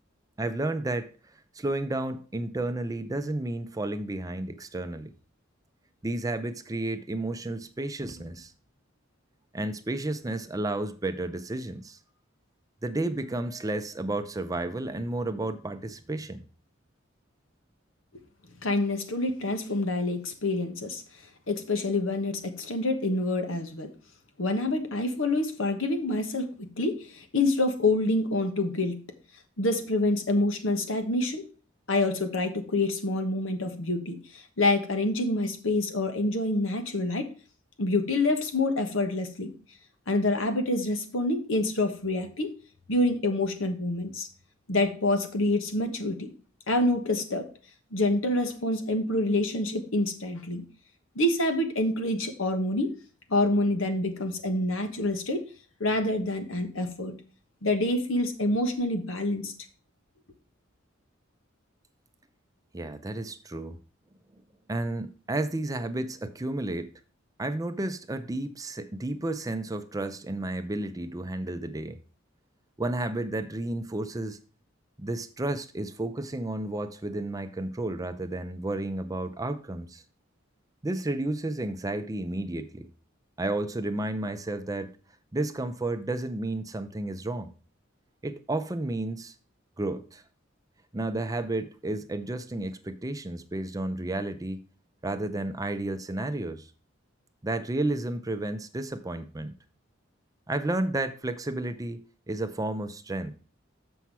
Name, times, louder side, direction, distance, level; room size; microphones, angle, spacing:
voice 1, 0.4-1.1 1.5-5.1 6.0-8.5 9.5-12.0 12.8-16.4 62.7-63.8 64.7-66.9 67.4-72.0 72.8-74.4 75.0-80.0 80.8-82.9 83.4-84.9 85.3-87.5 88.2-89.3 89.8-90.2 90.9-94.6 95.0-96.7 97.4-99.6 100.5-102.0 102.3-103.3, right 2 dB, 20° right, 0.5 m, -32 dB
voice 2, 18.6-21.0 21.5-23.9 24.4-29.0 29.6-31.4 31.9-37.3 37.8-39.5 40.1-42.5 42.9-44.3 44.7-46.3 46.7-47.5 47.9-50.6 51.1-52.9 53.3-55.4 55.8-57.1 57.6-59.5, left 2 dB, 75° left, 1.3 m, -27 dB
7.1 x 5.8 x 4.6 m
head